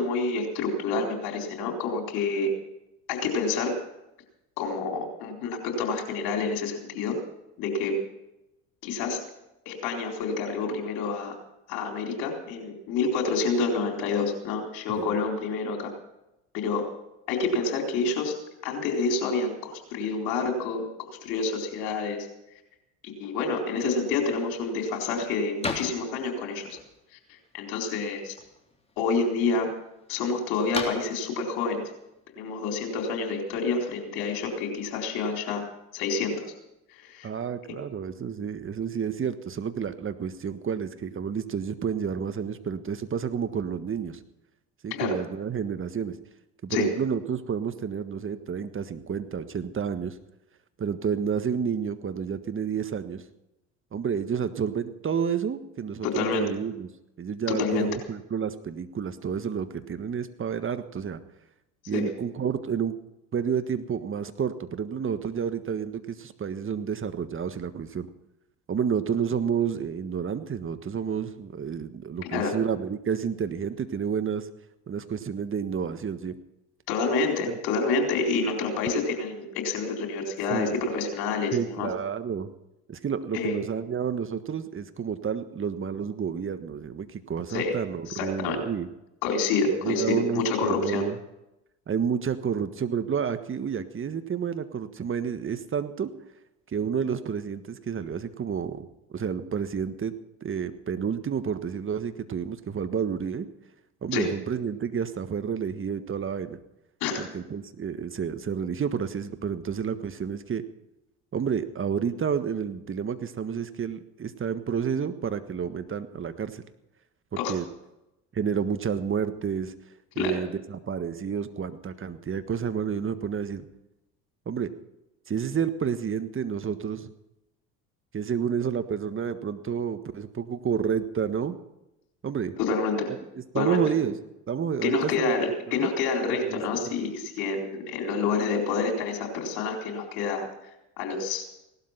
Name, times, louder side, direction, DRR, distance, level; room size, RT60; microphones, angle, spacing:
voice 1, 0.0-2.5 3.1-3.7 4.6-7.2 7.6-7.9 8.8-9.2 9.7-11.3 11.7-15.9 16.5-16.8 17.3-18.3 18.6-22.3 23.0-26.8 27.3-28.4 29.0-29.7 30.1-31.8 32.4-35.6 35.9-36.5 36.9-37.3 44.9-45.1 46.7-46.9 56.0-56.5 57.6-57.9 61.9-62.0 72.3-72.5 76.9-81.9 83.3-83.6 87.5-87.8 88.1-88.6 89.2-91.0 104.1-104.3 107.0-107.2 117.4-117.6 120.2-120.4 132.6-133.1 133.5-133.8 134.8-140.5 141.0-141.4, left 4 dB, 70° left, 2 dB, 4.1 m, -28 dB
sound 1, 24.0-33.1, left 3 dB, 15° left, 3.5 m, -41 dB
voice 2, 37.2-44.2 44.8-46.1 46.6-50.2 50.8-53.2 53.9-56.9 57.2-61.2 61.9-62.9 63.3-68.1 68.7-74.5 74.9-76.4 77.5-77.6 80.5-80.8 81.5-82.5 82.9-88.9 89.8-91.2 91.9-96.1 96.7-100.1 100.4-103.5 104.0-106.6 107.2-110.6 111.3-116.6 117.3-117.6 118.3-119.7 120.1-123.7 124.4-124.7 125.3-127.1 128.1-131.6 132.2-132.6 133.5-134.2 134.5-135.3 135.7-135.9 136.3-136.6, right 7 dB, 30° right, 11 dB, 1.5 m, -30 dB
17.5 x 12.5 x 5.9 m, 0.89 s
hypercardioid pair, 75°, 39 cm